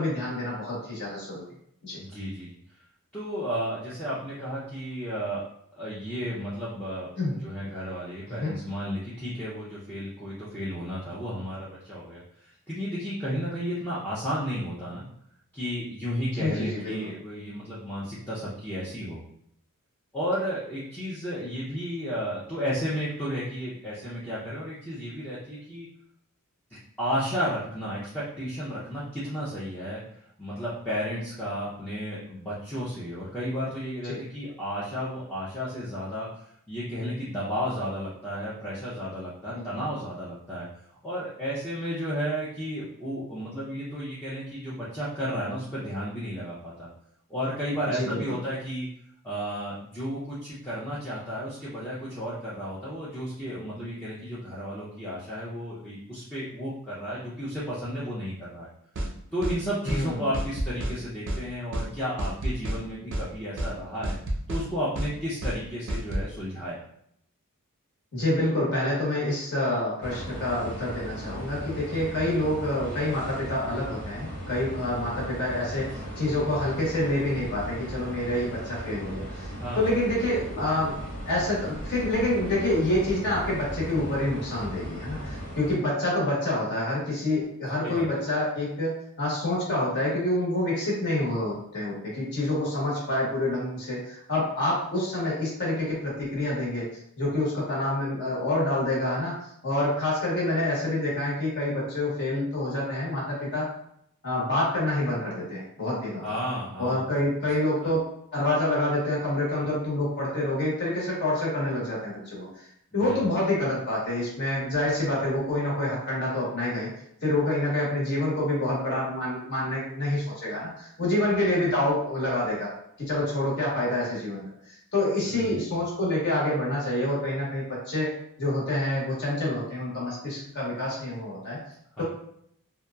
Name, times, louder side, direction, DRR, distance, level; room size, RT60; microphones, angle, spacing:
voice 1, 0.0-1.4 1.8-2.0 7.2-7.4 8.4-8.5 16.4-17.1 34.1-34.2 39.5-39.7 47.9-48.4 59.8-60.3 68.1-79.5 79.8-88.9 89.2-96.9 97.2-103.7 104.2-106.2 106.8-108.1 108.3-112.6 112.9-116.9 117.2-122.7 123.0-131.6 132.0-132.1, left 1 dB, 50° left, -5 dB, 1.1 m, -27 dB
voice 2, 2.0-2.6 3.1-5.4 5.8-7.1 7.4-15.1 15.5-19.2 20.1-25.9 26.7-30.0 30.4-36.3 36.7-40.7 41.0-46.9 47.3-48.9 49.2-58.7 59.3-64.2 64.5-66.8 79.5-79.8 87.8-88.0 106.2-107.2 107.8-107.9 112.9-113.2 125.2-125.7 132.0-132.1, equal, 5° left, -10 dB, 0.4 m, -33 dB
sound 1, 58.9-59.1 59.4-59.6 59.9-60.0 60.3-61.0 61.3-61.4 61.7-61.9 62.2-62.8 63.1-63.3 63.6-63.7 64.0-64.6 64.9-65.1 65.4-65.6 65.9-66.3, right 1 dB, 55° right, 0.5 m, -29 dB
sound 2, 70.0-85.8, equal, 85° left, 1.1 m, -37 dB
2.7 x 2.2 x 2.2 m, 0.71 s
head